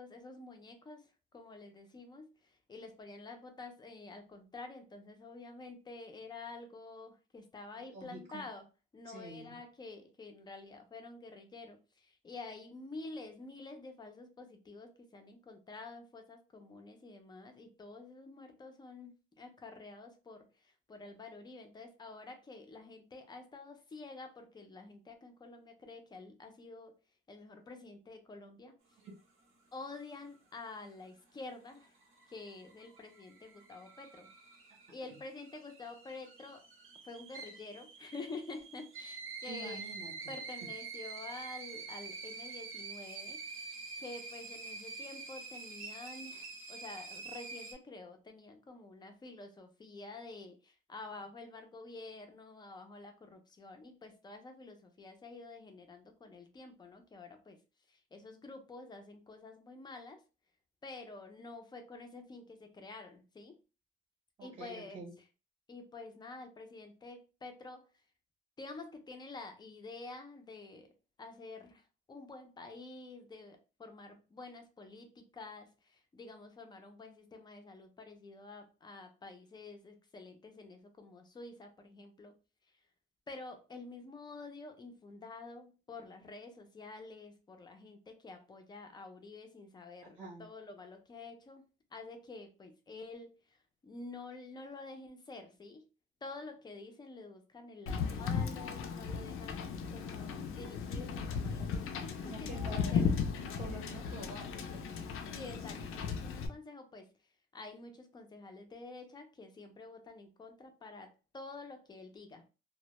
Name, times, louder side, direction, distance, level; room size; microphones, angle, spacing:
voice 1, 0.0-8.6 8.9-27.0 27.3-28.8 29.7-31.9 32.3-34.3 34.9-36.7 37.0-39.8 40.3-43.4 44.0-57.6 57.9-60.2 60.8-63.6 64.4-65.0 65.7-67.8 68.6-82.3 82.7-82.8 83.3-91.6 91.9-95.8 96.2-103.2 105.3-107.1 107.5-112.5, left 3 dB, 20° left, 0.4 m, -49 dB
voice 2, 7.7-8.4 9.1-9.6 29.0-29.1 34.7-34.8 39.4-40.3 64.4-65.1 90.0-90.5 102.2-103.1 103.4-104.8, right 2 dB, 25° right, 0.7 m, -48 dB
sound 1, 31.5-47.7, right 4 dB, 90° right, 0.9 m, -47 dB
Wind / Boat Water vehicle, 97.9-106.5, left 6 dB, 85° left, 0.5 m, -36 dB
2.1 x 2.0 x 2.8 m
wide cardioid pair, 180°, 21 cm